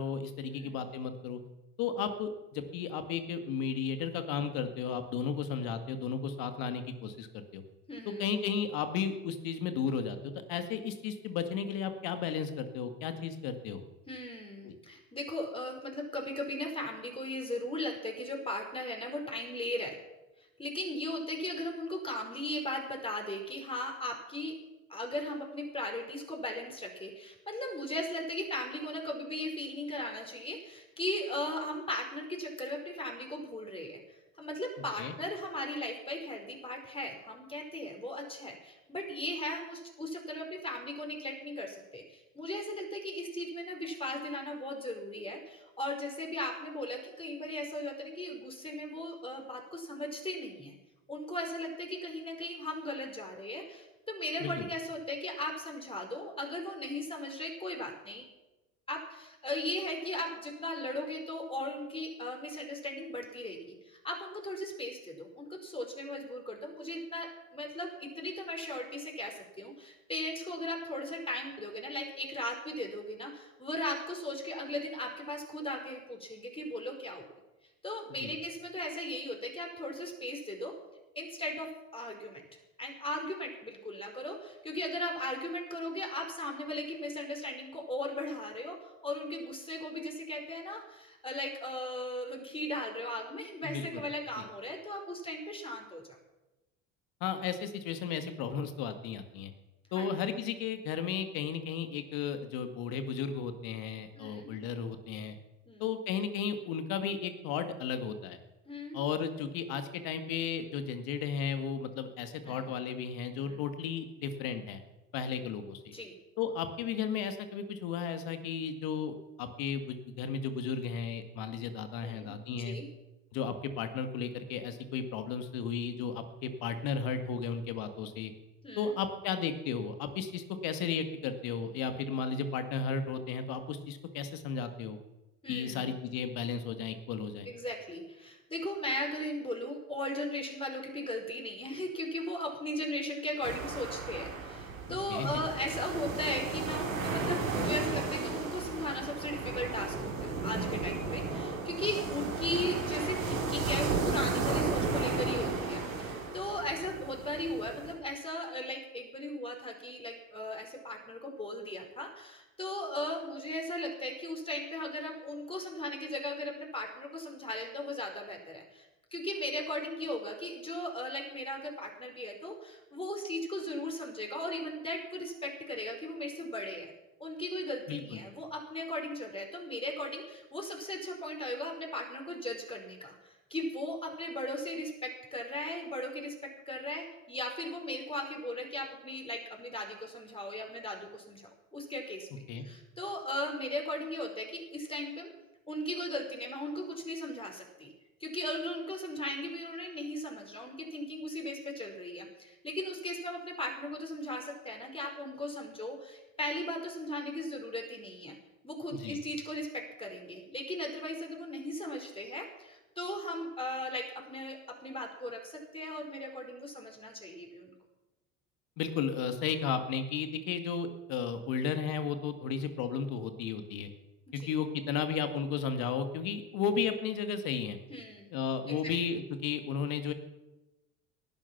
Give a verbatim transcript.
हो, इस तरीके की बातें मत करो। तो आप जबकि आप एक मीडिएटर का काम करते हो, आप दोनों को समझाते हो, दोनों को साथ लाने की कोशिश करते हो, तो हुँ। कहीं-कहीं आप भी उस चीज़ में दूर हो जाते हो। तो ऐसे इस चीज़ से बचने के लिए आप क्या बैलेंस करते हो? क्या चीज़ करते हो? हुँ। जी। देखो अ, मतलब कभी-कभी ना फैमिली को ये ज़रूर लगता है कि जो पार्टनर है ना वो टाइम ले रहा है। लेकिन ये होता है कि अगर हम उनको कामली ये बात बता दें कि हाँ, आपकी अगर हम अपनी प्रायोरिटीज़ को बैलेंस रखें, मतलब मुझे ऐसा लगता है कि फैमिली को ना कभी भी ये फ़ील नहीं कराना चाहिए कि अ, हम पार्टनर के चक्कर में अपनी फैमिली को भूल रहे हैं। हम मतलब ओके। पार्टनर हमारी लाइफ़ का एक हेल्दी पार्ट है, हम कहते हैं वो अच्छा है। बट ये है हम उस उस चक्कर में अपनी फैमिली को नेग्लेक्ट नहीं कर सकते। मुझे ऐसा लगता है कि इस चीज़ में ना विश्वास दिलाना बहुत ज़रूरी है। और जैसे भी आपने बोला कि कई बार ऐसा हो जाता है ना कि गुस्से में वो अ, बात को समझते नहीं हैं। उनको ऐसा लगता है कि कहीं न कहीं हम गलत जा रहे हैं। तो मेरे बिल्कुल। अकॉर्डिंग ऐसा होता है कि आप समझा दो, अगर वो नहीं समझ रहे कोई बात नहीं। आप अ, ये है कि आप जितना लड़ोगे तो और उनकी अ, मिसअंडरस्टैंडिंग बढ़ती रहेगी। आप उनको थोड़ी-सी स्पेस दे दो, उनको सोचने में मजबूर कर दो। मुझे इतना मतलब इतनी तो मैं श्योरिटी से कह सकती हूँ, पेरेंट्स को अगर आप थोड़ा-सा टाइम दोगे ना, लाइक एक रात भी दे दोगे ना, वो रात को सोच के अगले दिन आपके पास खुद आके पूछेंगे कि बोलो क्या हुआ? तो मेरे जी। केस में तो ऐसा यही होता है कि आप थोड़ा-सा स्पेस दे दो instead of argument. And argument बिल्कुल ना करो, क्योंकि अगर आप आर्गुमेंट करोगे, आप सामने वाले की मिसअंडरस्टैंडिंग को और बढ़ा रहे हो और उनके गुस्से को भी जिसे कहते हैं ना अ, लाइक अ, घी डाल रहे हो आग में, वैसे बिल्कुल। वाला काम जी। हो रहा है, तो आप उस टाइम पे शांत हो जाओ। हाँ, ऐसे सिचुएशन में ऐसी प्रॉब्लम्स तो आती ही आती हैं। हाँ तो हर जी। किसी के घर में कहीं न कहीं एक जो बूढ़े-बुजुर्ग होते हैं अ, हुँ, ओल्डर होते हैं, हुँ, तो कहीं न कहीं उनका भी एक थॉट अलग होता है। हुँ, और चूँकि आज के टाइम पे जो जेनज़ेड हैं, वो मतलब ऐसे हुँ, थॉट वाले भी हैं जो हुँ, टोटली डिफरेंट हैं पहले के लोगों से। जी। तो आपके भी घर में ऐसा कभी कुछ हुआ है ऐसा कि जो आपके बुज घर में जो बुजुर्ग हैं, मान लीजिए दादा हैं, हुँ, दादी हैं, जी। जो आपके पार्टनर को लेकर के ऐसी कोई प्रॉब्लम्स हुई जो आपके पार्टनर हर्ट हो गए उनके बातों से, तो हुँ, आप क्या देखते हो? आप इस चीज़ को कैसे रिएक्ट करते हो? या फिर मान लीजिए पार्टनर हर्ट होते हैं तो आप उस चीज़ को कैसे समझाते हो कि सारी हुँ। चीज़ें बैलेंस हो जाएँ, इक्वल हो जाएँ? एग्ज़ैक्टली। देखो मैं अगर इन बोलूँ, ओल्ड जनरेशन वालों की भी गलती नहीं है क्योंकि वो अपनी जनरेशन के अकॉर्डिंग सोचते हैं। तो ओके। अ, ऐसा होता है कि मैं उनको मतलब मुझे ऐसा लगता है कि उनको सिखाना सबसे डिफ़िकल्ट टास्क होता है आज के टाइम पे, क्योंकि उनकी जैसे थिंकिंग है वो पुरानी वाली सोच को लेकर ही होती है। तो ऐसा बहुत बार ही हुआ है, मतलब ऐसा अ, लाइक एक बारी हुआ था कि लाइक अ, ऐसे पार्टनर को बोल दिया था। तो अ, मुझे ऐसा लगता है कि उस टाइम पे अगर हम उनको समझाने की जगह अगर अपने पार्टनर को समझा लें तो वो ज़्यादा बेहतर है। क्योंकि मेरे अकॉर्डिंग ये होगा कि जो अ, लाइक मेरा अगर पार्टनर भी है तो वो उस चीज़ को ज़रूर समझेगा और इवन दैट वो रिस्पेक्ट करेगा कि वो मेरे से बड़े हैं। उनकी कोई गलती नहीं बिल्कुल। है, वो अपने अकॉर्डिंग चल रहे हैं। तो मेरे अकॉर्डिंग वो सबसे अच्छा पॉइंट आएगा अपने पार्टनर को जज करने का, कि वो अपने बड़ों से रिस्पेक्ट कर रहा है, बड़ों की रिस्पेक्ट कर रहा है, या फिर वो मेरे को आके बोल रहा है कि आप अपनी लाइक अपनी दादी को समझाओ या अपने दादू को समझाओ, उसके केस में। ओके। तो अ, मेरे अकॉर्डिंग ये होता है कि इस टाइम पे उनकी कोई गलती नहीं है, मैं उनको कुछ नहीं समझा सकती। क्योंकि अगर उनको समझाएँगे भी उन्होंने नहीं समझना, उनकी थिंकिंग उसी बेस पे चल रही है। लेकिन उस केस में हम अपने पार्टनर को तो समझा सकते हैं ना कि आप उनको समझो। पहली बात तो समझाने की ज़रूरत ही नहीं है, वो खुद जी। इस चीज़ को रिस्पेक्ट करेंगे। लेकिन अदरवाइज़ अगर वो नहीं समझते हैं, तो हम अ, लाइक अपने अपनी बात को रख सकते हैं और मेरे अकॉर्डिंग वो समझना चाहिए भी उनको। बिल्कुल अ, सही कहा आपने कि देखिए जो अ, ओल्डर हैं वो तो थोड़ी-सी प्रॉब्लम तो होती ही होती है, क्योंकि जी। वो कितना भी आप उनको समझाओ क्योंकि वो भी अपनी जगह सही हैं। हुँ, अ, वो भी एग्ज़ैक्टली। क्योंकि उन्होंने जो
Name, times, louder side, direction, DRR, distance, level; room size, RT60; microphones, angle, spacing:
voice 1, 0.0-1.4 1.8-7.6 8.1-13.8 14.6-14.7 35.0-35.1 54.4-54.7 78.2-78.3 93.6-94.0 94.4-94.5 97.2-99.5 99.9-105.4 105.8-108.4 108.9-114.8 115.1-116.0 116.4-122.8 123.3-128.3 128.8-135.0 135.5-137.5 145.1-145.4 177.9-178.2 192.5-192.7 208.9-209.2 218.8-223.9 224.3-227.8 228.3-230.1, left 7 dB, 60° left, 8 dB, 2.2 m, -34 dB
voice 2, 7.9-8.2 14.1-20.0 20.6-24.5 24.9-50.8 51.1-58.3 58.9-77.3 77.8-80.7 81.2-82.4 82.8-96.0 99.9-100.1 104.1-104.5 105.7-105.8 108.7-109.0 112.4-112.7 113.4-113.7 115.9-116.2 122.0-122.9 128.6-128.9 135.4-135.9 137.5-176.9 177.2-186.3 186.7-192.3 192.6-195.3 195.7-197.9 198.2-208.4 208.6-217.7 224.3-224.5 227.9-228.3 228.7-228.8, left 1 dB, 15° left, 3 dB, 5.0 m, -38 dB
sound 1, 143.4-157.9, right 3 dB, 90° right, 3.4 m, -34 dB
19.0 x 11.5 x 6.1 m, 1.0 s
hypercardioid pair, 70°, 39 cm